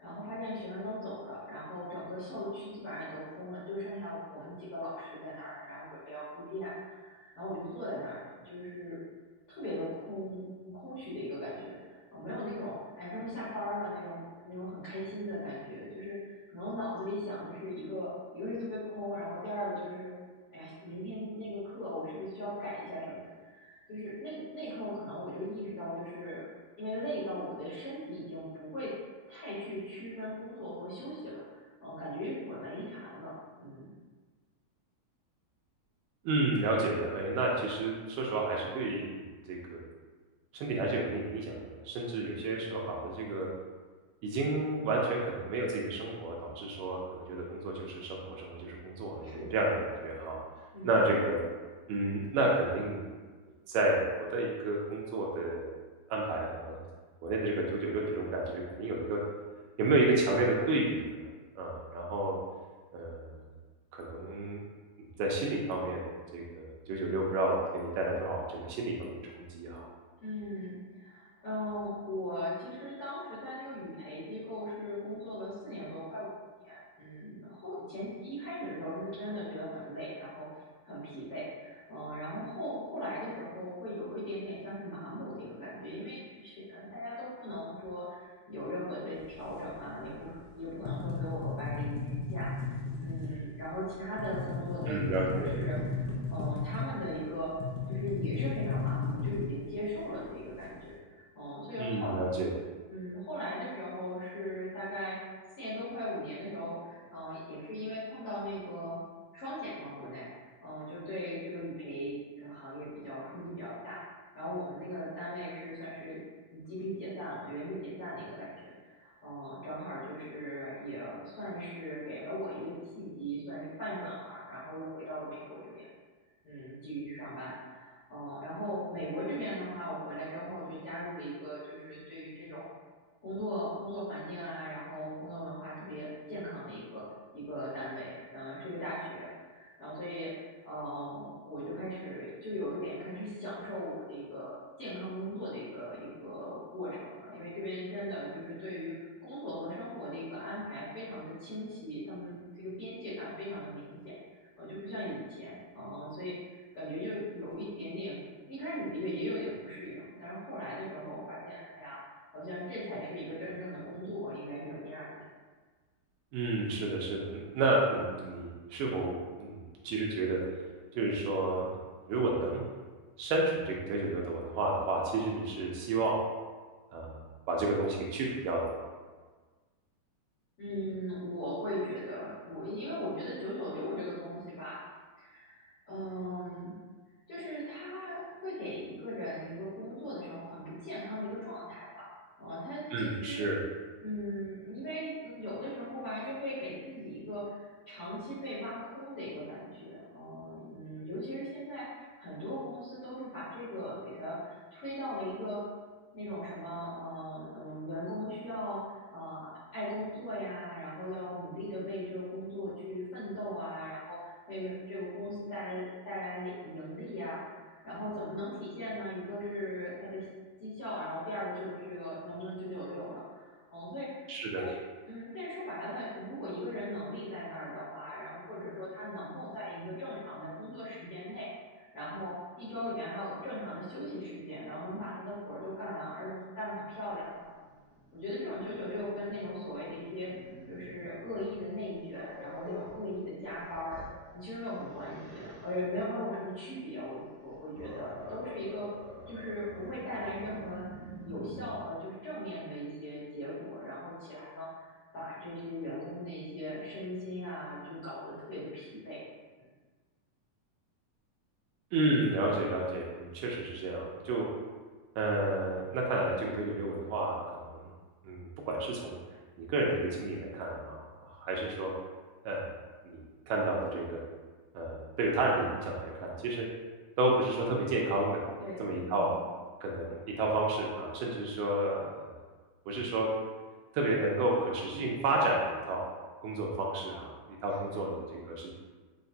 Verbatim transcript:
然后发现学生都走了，然后整个校区基本上也都空了，就剩下我们几个老师在那儿，然后准备要闭店，然后我就坐在那儿，就是特别的空空虚的一个感觉，啊，没有那种哎终于下班儿了那种那种很开心的感觉，就是可能我脑子里想的是一个一个是特别空，然后第二个就是哎呀明天那个课我是不是需要改一下什么的，就是那那一刻可能我就意识到，就是因为累到我的身体已经不会太去区分工作和休息了，嗯，感觉混为一谈了，嗯。嗯，了解了。哎，那其实说实话还是对这个身体还是有一定影响的，甚至有些时候搞得这个已经完全可能没有自己的生活，导致说可能觉得工作就是生活，生活就是工作，有这样的感觉哈。那这嗯。个，嗯，那肯定在我的一个工作的安排和国内的这个九九六这种感觉肯定有一个有没有一个强烈的对比呢？啊，然后，呃，可能在心理方面，这个九九六不知道给你带来多少这个心理方面的冲击啊？嗯，嗯，我其实当时在那个语培机构是工作了四年多，快五年。嗯，后前一开始的时候是真的觉得很累，然后很疲惫。嗯，然后后后来的时候会有一点点像是麻木的一个感觉，因为是嗯，大家都不能说有任何的调整啊，也不也不可能说给我额外的一天假。嗯，然后其他的工作的一嗯，个了解。同事，嗯，他们的一个就是也是非常麻木，就已经接受了的一个感觉。嗯，所以后嗯，了解。嗯，后来的时候是大概四年多快五年的时候，嗯，也是因为碰到那个双减嘛，国内，嗯，就对这个语培，呃，行业比较冲击比较大。然后我们那个单位是算是，嗯，集体解散了，原地解散的一个感觉。嗯，正好儿就是也算是给了我一个契机，算是半转行儿，然后又回到了美国这边，嗯，继续去上班。嗯，然后美国这边的话，我回来之后就加入了一个就是对于这种工作工作环境啊，然后工作文化特别健康的一个一个单位，嗯，是一个大学。然后所以，呃，我就开始就有一点开始享受我的一个健康工作的一个一个过程了。因为这边真的就是对于工作和生活的一个安排非常的清晰，他们这个边界感非常的明显，呃，就不像以前，嗯，所以感觉就有一点点一开始的确也有点不适应，但是后来的时候我发现，哎呀，好像这才是一个真正的工作应该是有样儿的。嗯，是的，是的。那嗯，你是否嗯，其实觉得就是说，如果能删除这个九九六的文化的话，其实你是希望呃把这个东西给去除掉的吗？嗯，我会觉得，我因为我觉得九九六这个东西吧，嗯，就是它会给一个人一个工作的时候很不健康的一个状态吧。呃，它其嗯，实，是。嗯，因为嗯有的时候吧，就会给自己一个长期被挖空的一个感觉。嗯嗯，尤其是现在很多公司都是把这个给它推到了一个那种什么，呃嗯，员工需要呃爱工作呀，然后要努力的为这个工作去奋斗啊，然后为这个公司带来带来盈利呀，然后怎么能体现呢？一个是它的绩绩效，然后第二个就是这个能不能九九六了。嗯，所以是的。但是嗯，但是说白了，如果一个人能力在那儿的话，然后或者说他能够在一个正常的工作时间内，然后一周里边还有正常的休息时间，然后能把他的活儿都干完，而且干得很漂亮的话，我觉得这种九九六跟那种所谓的一些就是恶意的内卷，然后那种恶意的加班儿，嗯其实没有什么关系，呃，没有没有什么区别，我我会觉得都是一个就是不会带来任何有效呃，就是正面的一些结果，然后且还能把这些员工的一些身心啊，就搞得特别的疲惫。嗯。嗯，了解了解，嗯，确实是这样。就呃，那看来这个九九六文化可能，嗯，不管是从你个人的一个经历来看啊，还是说，呃，你看到的这个，呃，对他人的影响来看，其实都不是说特别健康的这么对。一套可能一套方式啊，甚至说，呃，不是说特别能够可持续性发展的一套工作方式啊，一套工作的这个是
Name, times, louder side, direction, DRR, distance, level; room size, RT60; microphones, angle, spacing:
voice 1, 0.0-9.0 9.5-20.1 20.5-26.5 26.8-28.9 29.3-33.9 49.2-49.6 50.7-51.0 70.2-76.3 76.6-80.5 80.8-92.5 93.0-96.0 96.3-97.6 97.9-102.1 102.9-105.2 105.6-109.0 109.3-110.3 110.6-114.0 114.3-116.2 116.5-125.8 126.4-132.6 133.2-137.0 137.3-154.2 154.4-158.2 158.5-162.0 162.3-165.2 180.6-184.8 185.2-186.8 187.3-192.1 192.4-193.4 194.0-205.6 206.1-220.2 220.6-224.8 225.1-231.5 231.8-237.5 238.1-240.3 240.7-244.0 244.3-248.9 249.3-254.9 255.1-259.2 259.6-259.7 278.6-279.3 287.8-288.1, equal, 60° left, -12 dB, 1.6 m, -39 dB
voice 2, 36.3-39.8 40.5-43.5 44.2-50.4 50.8-51.4 51.9-53.0 53.7-55.7 56.1-56.8 57.2-59.2 59.8-61.3 61.6-62.4 62.9-63.4 63.9-64.6 65.2-69.9 94.9-95.6 101.8-102.5 166.3-170.4 171.0-172.6 173.2-176.2 176.9-178.7 192.9-193.6 224.3-224.6 261.9-264.5 265.2-267.9 268.2-269.2 269.6-271.9 272.4-272.7 273.0-274.2 274.7-276.7 277.2-278.4 278.8-279.3 279.8-282.3 282.9-283.3 283.9-286.0 286.4-288.7, right 2 dB, 80° right, -2 dB, 2.1 m, -31 dB
sound 1, 89.2-90.4 90.7-97.0 97.3-100.3, left 5 dB, 85° left, 2.2 m, -34 dB
Growling, 236.9-243.0 243.5-245.8 247.2-251.7, equal, 65° right, 2.2 m, -47 dB
6.4 x 2.2 x 2.6 m, 1.4 s
omnidirectional pair, 4.0 m